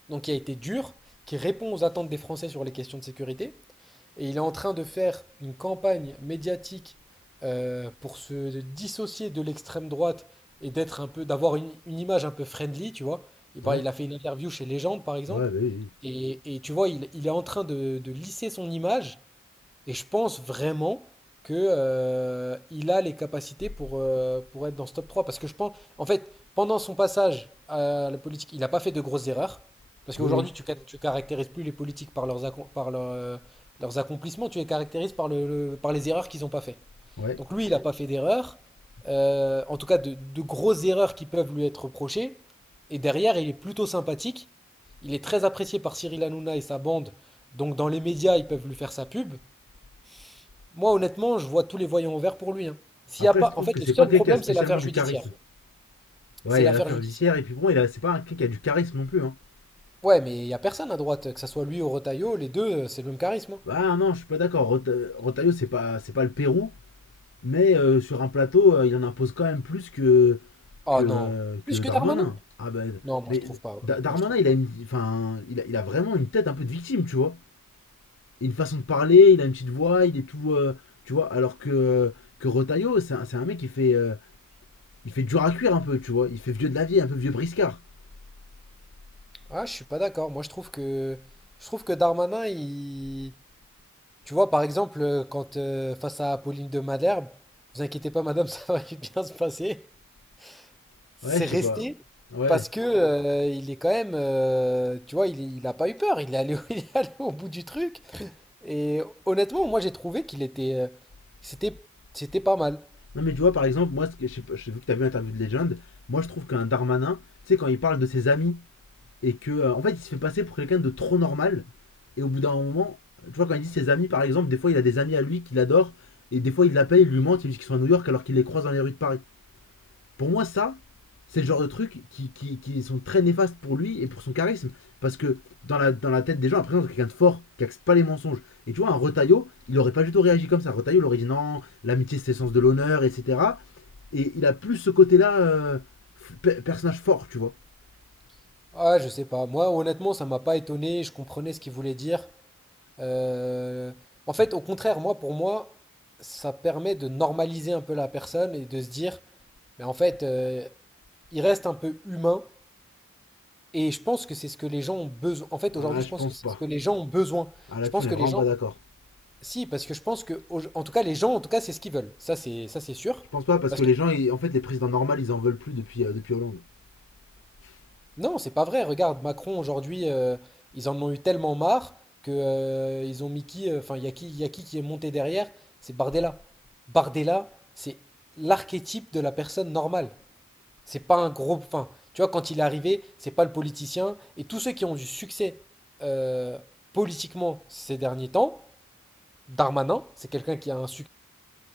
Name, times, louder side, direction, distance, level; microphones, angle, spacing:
voice 1, 0.1-0.9 1.3-3.6 4.2-6.8 7.4-10.3 10.6-13.3 13.5-15.4 16.0-19.2 19.9-21.1 21.4-29.6 30.1-33.4 33.8-36.8 37.4-38.6 39.0-42.4 42.9-44.4 45.0-47.2 47.5-49.4 50.1-50.4 50.7-52.8 53.1-55.2 56.6-57.0 60.0-63.6 70.9-71.3 71.7-72.3 73.0-73.4 73.6-74.2 89.5-91.2 91.6-93.3 94.3-97.4 97.7-99.9 100.4-100.6 101.2-102.0 102.5-108.4 108.6-111.0 111.4-111.8 112.1-112.9 148.7-152.3 153.0-154.0 154.3-155.7 156.2-159.2 159.8-160.7 161.3-162.5 163.7-167.5 167.9-168.4 169.4-173.3 173.7-173.8 178.2-180.5 180.7-182.0 182.2-186.4 186.9-188.0 188.4-190.2 190.9-195.6 196.0-196.7 196.9-198.7 199.5-201.1, equal, ahead, 0.7 m, -28 dB
voice 2, 15.3-15.9 30.2-30.4 37.2-37.4 53.3-53.4 54.0-55.2 56.4-59.3 63.7-66.7 67.4-70.4 71.0-72.3 72.6-73.0 73.3-73.5 73.8-77.4 78.4-80.8 81.1-82.1 82.4-84.2 85.0-87.8 101.2-101.8 102.3-102.6 113.2-115.8 116.1-117.2 117.5-118.6 119.2-121.7 122.2-123.0 123.2-125.9 126.3-129.2 130.2-130.8 131.3-134.7 135.0-138.4 138.7-143.6 144.1-145.8 146.2-147.5 165.8-166.6 167.7-168.7 173.3-176.6, left 4 dB, 55° left, 0.7 m, -23 dB
head